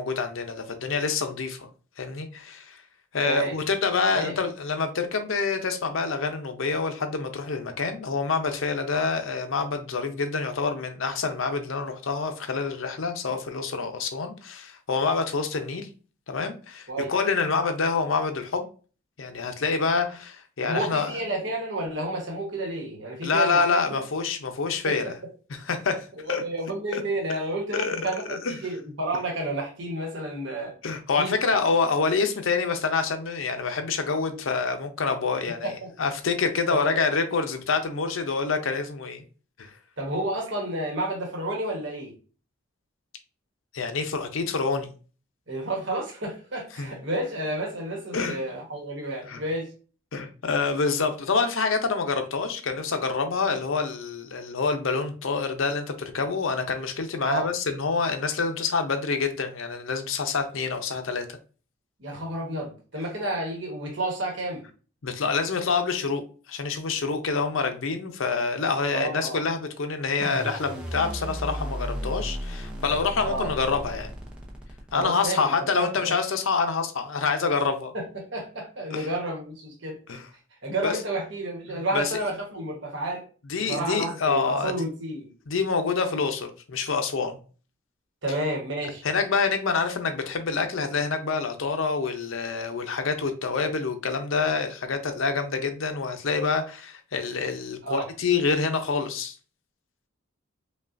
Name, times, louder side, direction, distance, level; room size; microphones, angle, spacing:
voice 1, 0.0-1.7 2.0-2.8 3.1-15.9 16.3-18.7 19.2-21.1 23.2-25.2 25.5-26.4 26.9-27.0 27.7-28.0 28.3-28.6 30.8-35.7 36.0-39.2 39.6-39.7 43.7-44.9 46.8-46.9 48.1-48.4 49.3-49.4 50.1-61.2 65.0-66.2 66.5-74.1 74.9-77.9 78.9-79.1 80.1-80.3 80.8-81.0 81.7-82.1 83.5-84.8 85.5-87.4 89.0-99.3, left 4 dB, 80° left, 0.6 m, -27 dB
voice 2, 3.2-3.6 4.1-4.4 16.9-17.1 20.6-24.0 24.9-25.1 26.3-30.7 31.2-31.3 35.6-35.9 36.7-37.0 40.0-42.1 45.5-49.7 57.2-57.5 62.0-64.6 68.9-69.4 73.2-73.5 74.9-76.1 77.9-80.0 80.6-83.2 83.6-85.3 88.2-89.0 97.8-98.1, right 1 dB, 60° right, 1.2 m, -31 dB
Long low beep, 70.2-75.3, equal, 5° right, 0.7 m, -34 dB
5.2 x 2.3 x 2.6 m
head